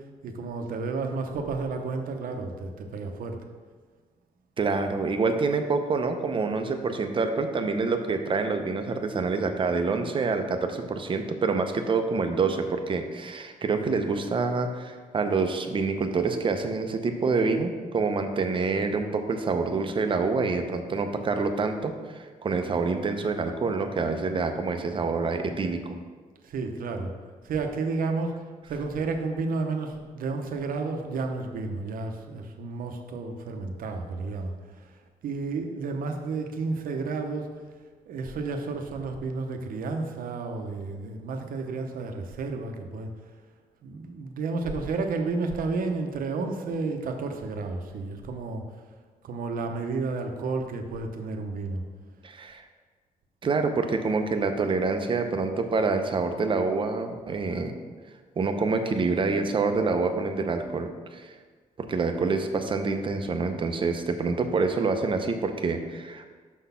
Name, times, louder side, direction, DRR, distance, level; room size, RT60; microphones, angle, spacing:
voice 1, 0.2-3.4 26.4-27.1 27.4-35.0 35.2-37.5 38.1-43.1 43.8-48.6 49.2-51.8, right 3 dB, 70° right, 4 dB, 0.8 m, -31 dB
voice 2, 4.6-26.0 52.2-52.7 53.4-57.8 58.4-61.3 61.8-66.3, right 4 dB, 35° right, 6 dB, 0.6 m, -27 dB
6.2 x 4.0 x 5.6 m, 1.5 s
cardioid pair, 130°, 15 cm